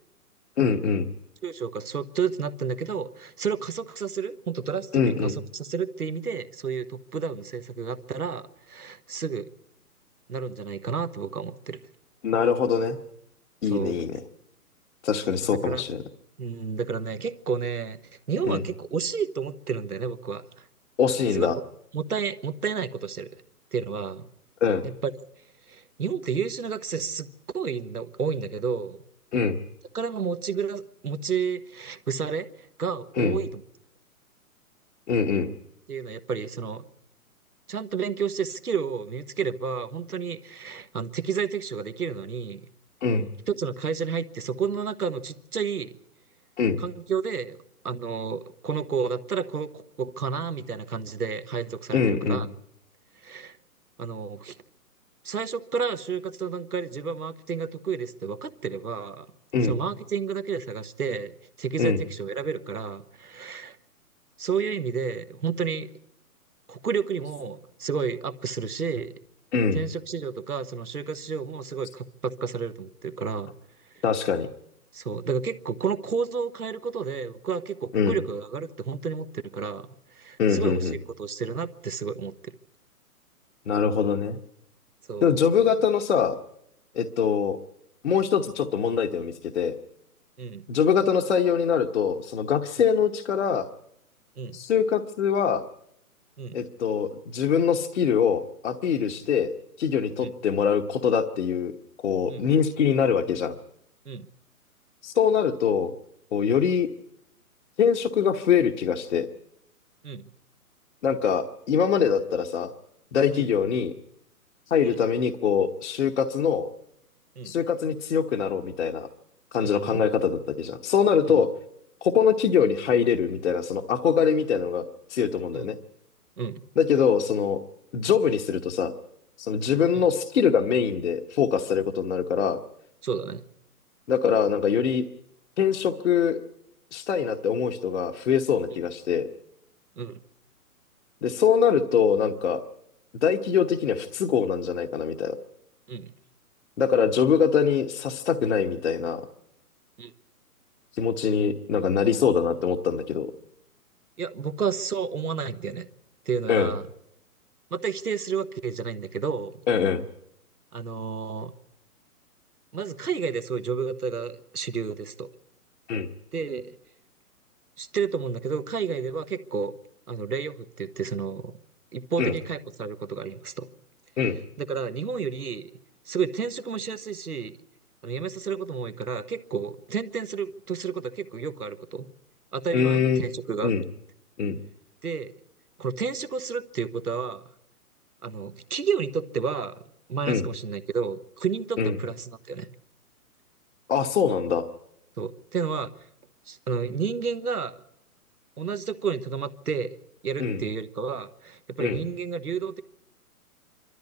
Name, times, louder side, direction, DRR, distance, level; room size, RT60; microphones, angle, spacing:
voice 1, 0.6-1.1 4.9-5.3 12.2-13.0 13.6-14.2 15.0-16.0 18.5-18.6 21.0-21.6 24.6-24.8 29.3-29.6 33.2-33.4 35.1-35.5 43.0-43.3 46.6-46.8 51.9-52.5 59.5-59.8 61.8-62.0 69.5-69.8 74.0-74.5 77.9-78.2 80.4-81.0 83.7-84.4 85.2-86.4 86.9-87.6 88.0-89.7 90.7-93.7 94.5-95.6 96.5-99.5 99.8-101.7 102.0-103.5 105.0-105.9 106.3-106.9 107.8-109.3 111.0-112.7 113.1-113.9 114.7-116.7 117.4-119.1 119.5-121.5 122.0-125.8 126.8-127.6 127.9-128.9 129.4-132.6 134.1-135.0 135.6-136.4 136.9-139.3 141.2-142.6 143.2-145.4 146.8-149.2 150.9-153.3 156.5-156.7 159.7-160.0 165.9-166.1 172.2-172.3 174.2-174.4 182.7-183.2 183.6-183.8 184.4-184.6 190.3-190.4 191.8-191.9 193.9-194.7 200.4-200.6 201.8-202.0, left 7 dB, 50° left, 4 dB, 1.2 m, -23 dB
voice 2, 1.4-9.5 10.3-11.8 13.7-14.0 15.6-15.8 16.4-18.0 18.3-20.6 21.3-21.5 21.9-23.3 23.7-24.3 24.8-25.1 25.7-27.3 27.5-29.0 29.9-33.6 35.9-36.9 37.7-42.6 43.5-46.0 46.8-47.6 47.8-52.5 53.2-53.6 54.0-54.6 55.2-59.3 59.6-61.3 61.6-63.8 64.4-65.9 66.7-69.1 69.7-73.5 73.9-74.0 74.9-82.5 85.1-85.4 90.4-90.6 94.4-94.6 96.4-96.6 100.2-100.3 102.3-102.5 104.0-104.3 110.0-110.2 113.3-113.4 114.8-115.0 117.4-117.6 119.6-120.0 121.3-121.5 125.5-125.7 126.4-126.6 129.9-130.0 133.0-133.5 138.7-138.8 140.0-140.2 145.9-146.1 150.0-150.1 154.2-155.9 156.2-156.8 157.7-159.6 160.7-161.5 162.7-165.3 166.3-166.7 167.8-169.7 170.1-171.5 171.9-173.7 174.6-175.7 176.0-177.5 178.0-182.1 182.5-183.7 185.0-185.3 185.8-187.4 188.2-192.7 195.2-195.9 196.5-197.8 198.6-199.9 200.2-202.8, right 6 dB, 75° right, 10 dB, 1.3 m, -31 dB
26.0 x 13.0 x 9.6 m, 0.77 s
figure-of-eight pair, 135°, 45 cm